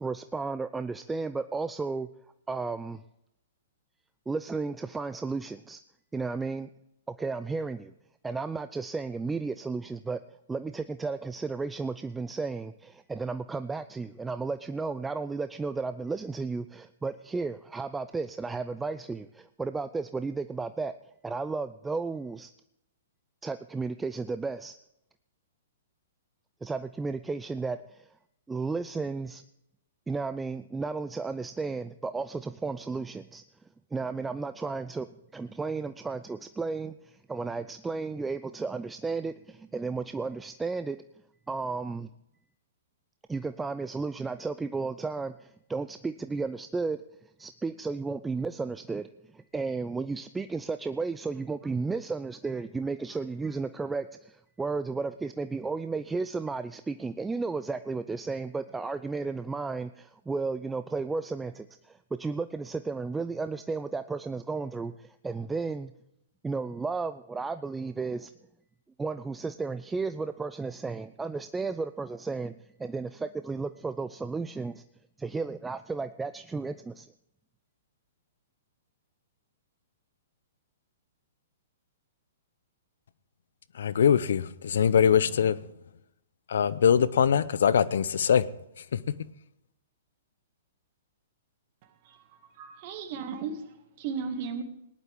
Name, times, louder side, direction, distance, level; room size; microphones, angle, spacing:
voice 1, 0.0-2.1 2.5-3.0 4.3-5.8 6.1-6.7 7.1-7.9 8.2-10.2 10.5-20.9 21.2-22.5 23.4-24.7 26.6-28.1 28.5-29.4 30.1-33.4 33.9-35.1 35.3-41.0 41.5-42.1 43.3-47.0 47.4-65.9 66.4-68.3 69.0-74.8 75.2-77.1, right 4 dB, 10° right, 0.5 m, -33 dB
voice 2, 83.7-85.6 86.5-88.4 88.9-89.0, left 8 dB, 70° left, 0.7 m, -22 dB
voice 3, 92.6-93.6 94.0-94.6, right 6 dB, 45° right, 2.2 m, -35 dB
18.5 x 11.0 x 3.7 m
hypercardioid pair, 120°, 0 cm